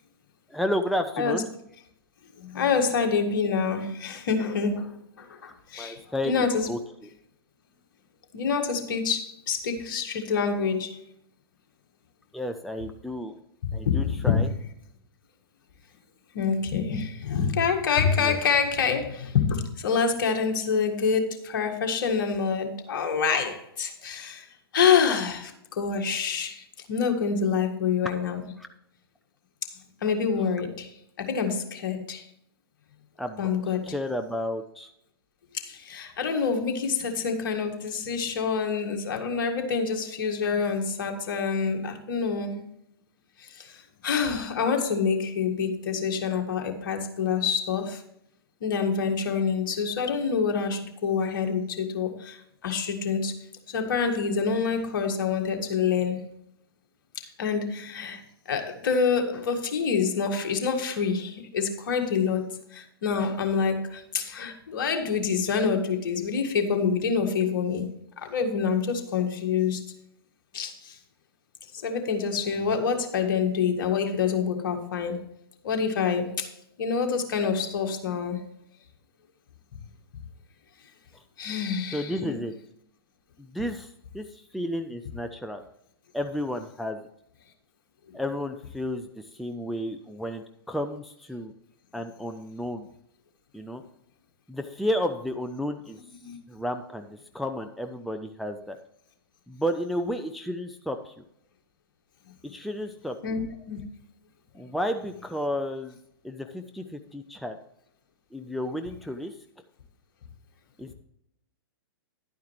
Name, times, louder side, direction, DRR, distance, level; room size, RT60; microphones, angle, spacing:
voice 1, 0.5-1.5 5.8-7.1 12.3-13.3 13.7-14.5 18.2-18.4 28.6-28.7 33.2-33.5 33.8-34.9 81.1-81.2 81.9-82.5 83.4-85.6 86.1-87.0 88.1-91.5 91.9-92.9 93.5-93.8 94.5-96.0 96.5-98.8 99.5-101.1 102.4-103.4 104.5-106.0 106.2-107.6 108.3-109.3 110.8-110.9, equal, ahead, 6 dB, 0.4 m, -32 dB
voice 2, 2.4-4.9 5.2-6.0 6.2-6.7 8.3-11.0 13.9-14.4 16.3-24.5 24.7-28.4 30.0-30.9 31.2-32.2 33.4-33.9 35.5-42.6 43.4-48.0 48.6-53.4 53.7-56.3 57.4-58.2 58.5-67.9 68.2-69.8 70.5-71.0 71.8-75.3 75.6-76.5 76.8-78.4 81.4-82.4 88.1-88.2 96.2-96.4 103.2-103.8, left 6 dB, 55° left, 4 dB, 1.8 m, -27 dB
11.0 x 9.2 x 3.1 m, 0.76 s
figure-of-eight pair, 110°, 13 cm